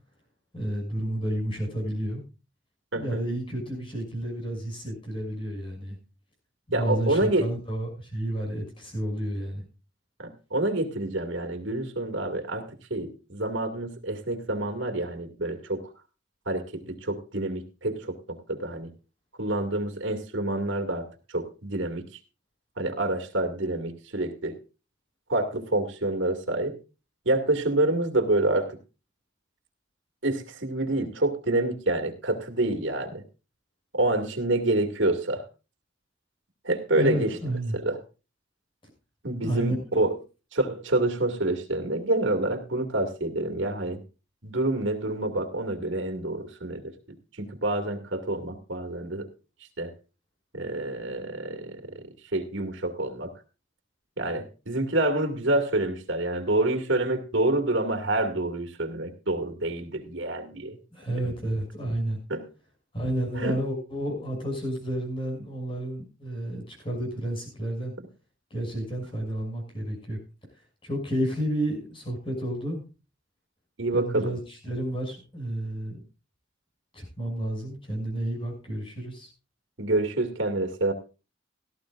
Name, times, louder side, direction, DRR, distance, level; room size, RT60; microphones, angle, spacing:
voice 1, 0.5-2.2 2.9-6.0 6.7-9.6 37.0-37.8 39.4-40.1 60.9-62.2 62.9-67.9 68.5-70.2 70.8-72.8 73.9-76.0 76.9-79.3, right 1 dB, 30° left, 0 dB, 6.2 m, -31 dB
voice 2, 2.9-3.2 6.7-7.5 10.2-15.9 16.5-18.9 19.4-21.1 21.3-22.0 22.8-24.6 25.3-26.8 27.3-28.8 30.2-33.2 33.9-35.4 36.6-37.4 37.8-38.0 39.2-40.1 40.5-44.0 44.4-46.9 47.4-49.3 49.8-49.9 50.5-51.8 52.3-53.3 54.2-60.8 62.3-62.4 63.4-63.6 73.8-74.3 79.8-80.9, right 2 dB, 80° right, 5 dB, 2.2 m, -27 dB
17.5 x 13.5 x 2.5 m, 0.31 s
head